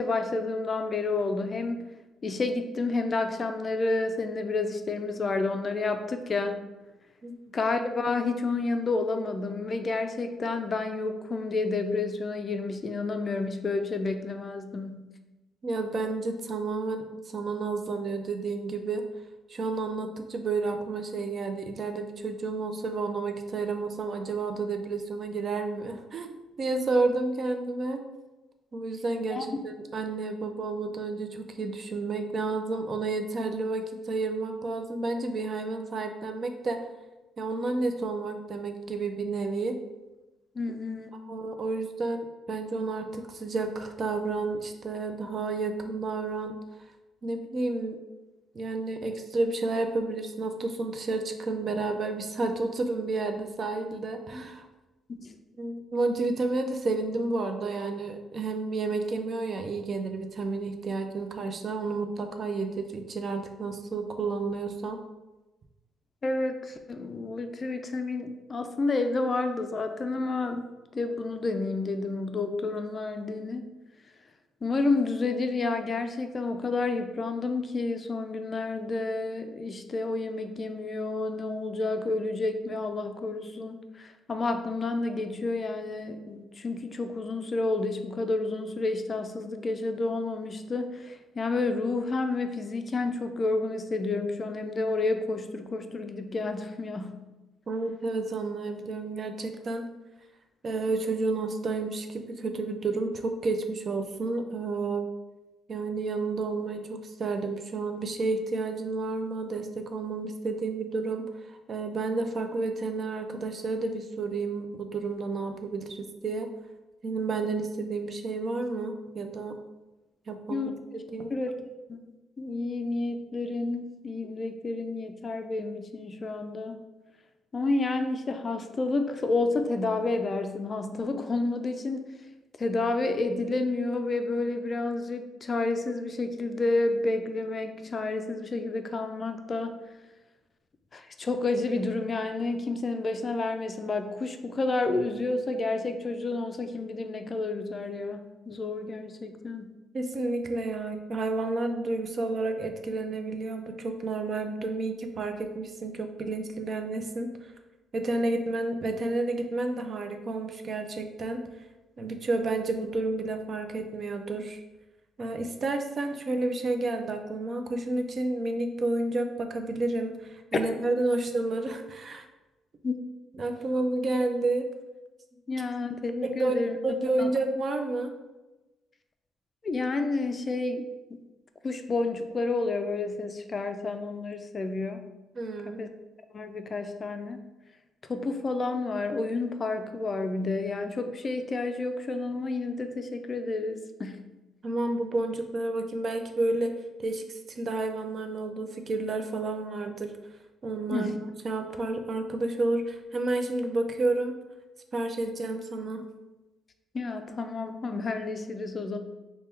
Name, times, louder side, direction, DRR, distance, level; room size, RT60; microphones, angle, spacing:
voice 1, 0.0-1.9 2.2-6.6 7.5-15.0 29.3-29.5 40.6-41.2 55.1-55.4 66.2-70.7 70.9-73.7 74.6-97.2 120.5-120.8 121.3-121.5 121.9-126.8 127.5-132.0 132.6-139.7 140.9-149.7 170.5-170.6 172.8-173.0 175.5-176.8 177.2-177.3 179.6-181.2 181.6-185.0 185.6-185.9 186.3-187.4 188.1-194.2 200.9-201.2 206.9-209.0, left 3 dB, 40° left, 7 dB, 0.3 m, -30 dB
voice 2, 15.6-17.1 17.3-19.0 19.5-28.0 28.7-36.8 37.4-39.8 41.3-46.6 47.2-48.0 48.6-54.7 55.6-65.0 97.7-99.8 100.6-105.1 105.7-111.2 111.7-116.5 117.0-119.6 120.3-120.7 121.1-121.4 149.9-157.3 157.9-161.4 162.0-164.6 165.2-170.1 170.5-172.2 173.3-174.7 176.2-178.1 185.3-185.8 194.6-196.7 197.0-200.1 200.6-201.1 201.4-204.3 204.9-206.0, right 3 dB, 45° right, 6 dB, 0.4 m, -30 dB
3.3 x 2.2 x 4.3 m, 1.1 s
cardioid pair, 90°, 0 cm